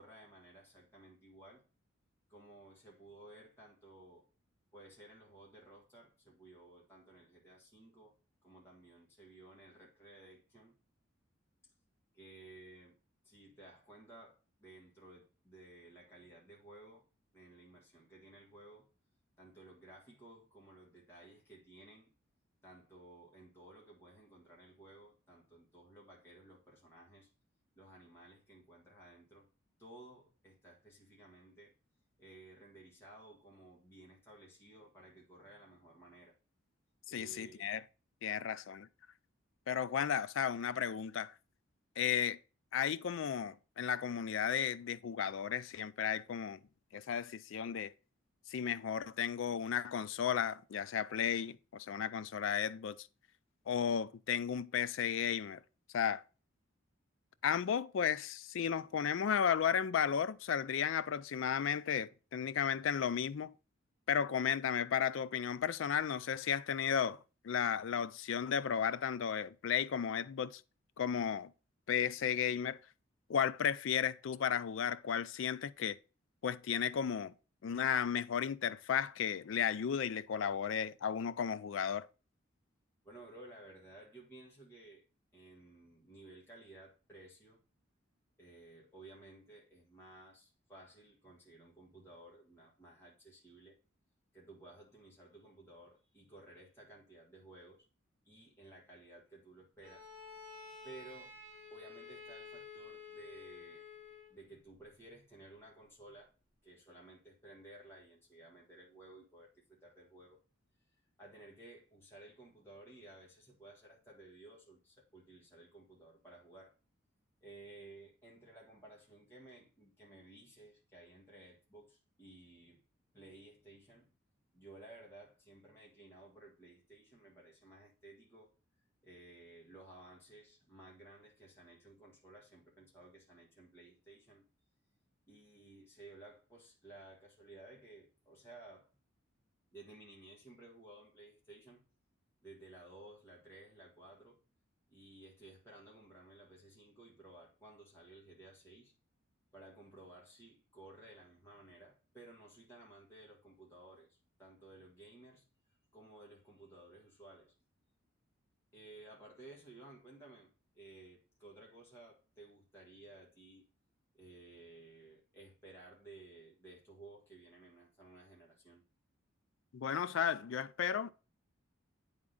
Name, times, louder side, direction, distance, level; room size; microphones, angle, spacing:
voice 1, 0.0-1.7 2.3-4.3 4.7-8.1 8.4-10.8 12.1-13.0 13.2-17.1 17.3-18.9 19.4-22.1 22.6-27.3 27.7-29.5 29.8-31.7 32.2-36.3 37.1-37.7 83.0-85.0 85.3-87.6 88.4-93.8 94.3-97.8 98.2-100.1 100.8-101.4 101.7-103.8 104.3-106.3 106.6-110.4 110.9-116.7 117.4-122.8 123.1-124.1 124.5-128.5 129.0-134.4 135.3-138.9 139.7-141.8 142.4-144.4 144.9-148.9 149.5-155.4 155.9-157.5 158.7-163.6 164.1-168.8, right 2 dB, 10° left, 1.6 m, -56 dB
voice 2, 37.1-37.8 38.2-38.9 39.7-41.3 42.0-42.4 42.7-46.6 46.9-47.9 48.5-53.1 53.7-55.6 55.9-56.2 57.4-63.5 64.1-67.2 67.4-70.6 71.0-71.5 71.9-72.8 73.3-76.0 76.4-77.3 77.6-82.1 169.7-171.1, left 8 dB, 70° left, 0.3 m, -34 dB
Bowed string instrument, 99.8-104.4, left 4 dB, 40° right, 2.4 m, -51 dB
9.5 x 3.7 x 3.7 m
head